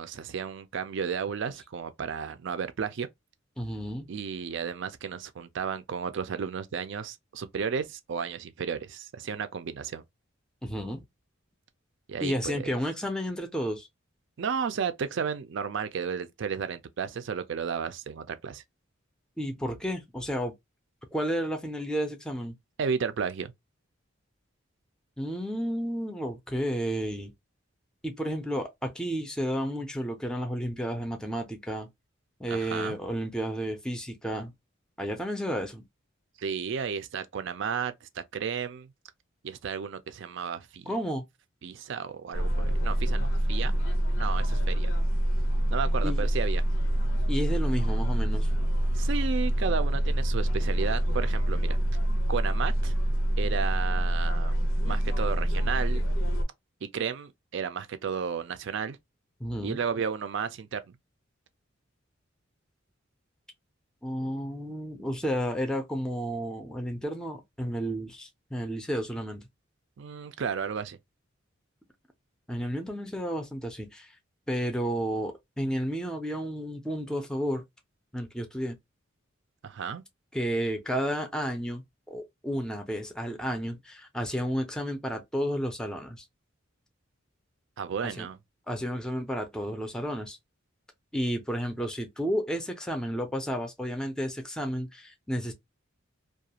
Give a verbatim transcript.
se hacía un cambio de aulas como para no haber plagio Ujú. y además que nos juntaban con otros alumnos de años superiores o años inferiores. Hacía una combinación. Ujú. Y Y ahí hacían que un pues, examen entre todos. no, o sea, tu examen normal que debes- sueles dar en tu clase, solo que lo dabas en otra clase. ¿Y por qué? O sea, o- ¿cuál era la finalidad de ese examen? Evitar plagio. Mm, ok. Y por ejemplo, aquí se daban mucho lo que eran las olimpiadas de matemática, eh, Ajá. olimpiadas de física. Allá también se da eso. Sí, ahí está Conamat, está Crem y está alguno que se llamaba Fi, ¿Cómo? Fisa o algo por ahí. No, Fisa no, Fia. No, eso es feria. No me acuerdo, pero Y, sí había. y es de lo mismo, más o menos. Sí, cada uno tiene su especialidad. Por ejemplo, mira, Conamat era más que todo regional y Crem era más que todo nacional. Y Ujú. luego había uno más interno. Mm, o sea, era como el interno en el, en el liceo solamente. Mm, claro, algo así. En el mío también se daba bastante así. Pero en el mío había un punto a favor en el que yo estudié, Ajá. que cada año, o una vez al año, hacían un examen para todos los salones. Ah, Hacían, bueno. hacían un examen para todos los salones. Y, por ejemplo, si tú ese examen lo pasabas, obviamente ese examen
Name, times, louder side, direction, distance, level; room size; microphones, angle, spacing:
voice 1, 0.0-3.1 4.1-10.0 12.1-12.7 14.4-18.6 22.8-23.5 32.5-33.0 36.4-38.9 39.4-40.9 41.6-43.7 44.2-44.9 45.7-46.6 48.9-51.8 52.3-52.9 53.4-54.6 54.8-56.0 56.8-59.0 59.6-60.9 70.0-71.0 79.6-80.0 87.8-88.4, right 6 dB, 65° right, 0.4 m, -33 dB
voice 2, 3.6-4.1 10.6-11.0 12.2-13.9 19.4-20.5 21.1-22.6 25.2-27.3 28.0-31.9 32.4-34.5 35.0-35.9 40.9-41.2 46.0-46.3 47.3-48.5 59.4-59.8 64.0-69.4 72.5-74.1 74.5-77.6 78.1-78.8 80.3-86.2 88.0-88.3 88.7-90.4 91.1-95.5, equal, 5° left, 0.5 m, -32 dB
sound 1, 42.3-56.4, right 1 dB, 85° left, 0.7 m, -26 dB
2.4 x 2.3 x 2.8 m
head